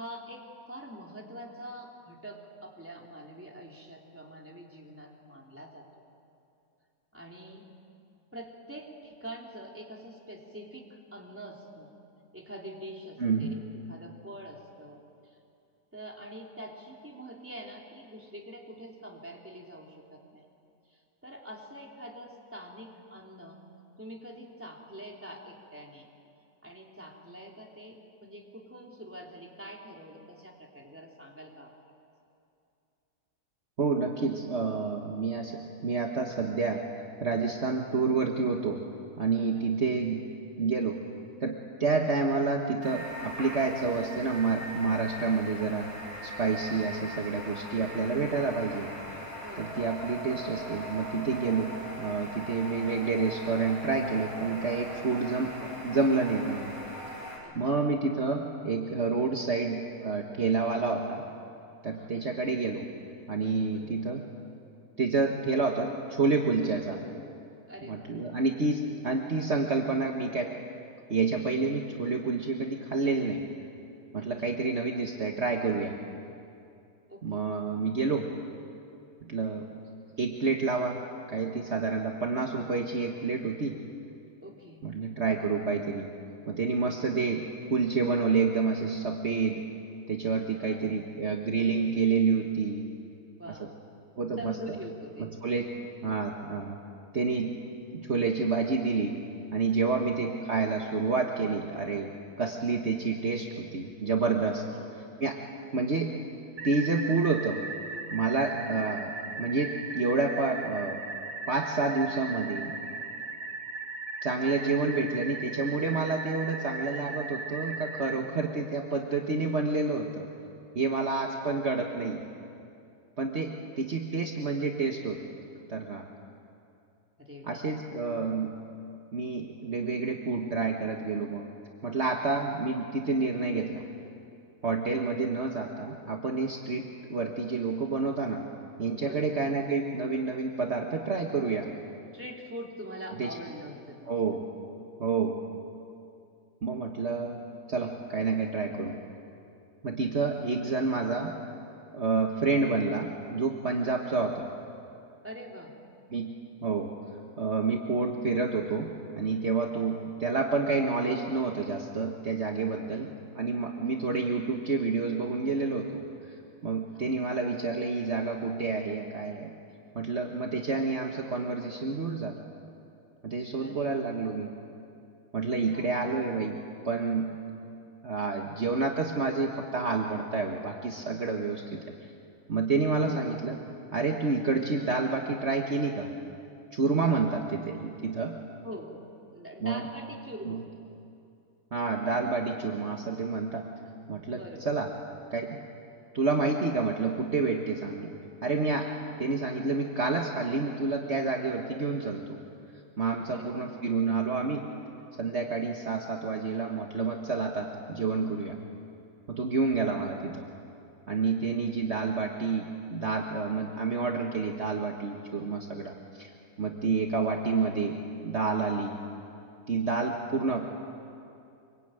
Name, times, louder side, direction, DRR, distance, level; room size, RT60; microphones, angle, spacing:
voice 1, 0.0-5.9 7.1-7.7 8.3-11.9 12.3-15.4 15.9-20.4 20.9-23.6 24.0-26.1 26.6-31.7 39.5-39.9 49.3-49.9 57.4-58.0 61.9-62.3 63.7-64.0 67.7-68.1 74.2-74.6 77.1-77.5 84.4-84.8 90.7-91.3 93.4-93.7 94.4-95.3 104.7-104.9 123.3-123.5 123.7-124.0 127.2-127.7 138.9-139.4 142.1-144.1 153.8-153.9 155.2-155.7 162.9-163.3 163.9-164.0 166.9-167.3 173.6-174.1 175.6-176.1 188.6-189.0 189.3-190.6 194.2-194.7 203.3-203.7, equal, 10° right, -1 dB, 3.4 m, -45 dB
voice 2, 13.2-13.5 33.8-36.8 37.2-38.8 39.2-40.3 40.6-41.0 41.4-45.9 46.2-48.9 49.6-56.7 57.6-61.2 61.8-62.9 63.3-64.2 65.0-67.0 67.9-70.5 71.1-73.4 74.1-76.0 77.2-78.3 79.2-79.7 80.2-81.0 81.3-83.8 84.8-86.1 86.5-89.6 90.1-92.9 93.6-93.7 94.2-94.5 95.4-95.7 96.0-96.8 97.1-97.6 97.9-99.2 99.5-102.1 102.4-104.7 105.2-105.4 105.7-106.2 106.6-107.7 108.1-109.1 109.4-111.0 111.5-112.7 114.2-120.3 120.8-122.3 123.2-125.2 125.7-126.1 127.5-128.5 129.1-131.5 131.8-133.8 134.6-138.5 138.8-141.7 143.2-143.3 144.1-144.4 145.0-145.4 146.6-147.4 147.7-149.0 149.8-151.4 151.9-154.5 156.1-156.9 157.4-163.1 163.4-166.3 166.6-169.5 170.0-172.4 173.2-174.5 175.3-176.6 176.9-177.4 178.0-181.8 182.5-183.6 183.9-186.1 186.7-188.4 189.6-189.8 190.5-190.6 191.7-193.6 194.1-194.4 194.7-194.9 195.3-195.6 196.1-198.1 198.4-198.9 199.2-202.4 203.0-204.7 205.2-208.6 209.3-210.5 211.1-216.3 216.6-219.0 219.7-220.7, right 4 dB, 50° right, 1 dB, 1.7 m, -29 dB
sound 1, 42.8-57.4, equal, 10° left, 7.9 m, -40 dB
sound 2, 106.6-118.2, right 3 dB, 85° right, 2.7 m, -38 dB
25.5 x 23.5 x 9.2 m, 2.5 s
omnidirectional pair, 1.6 m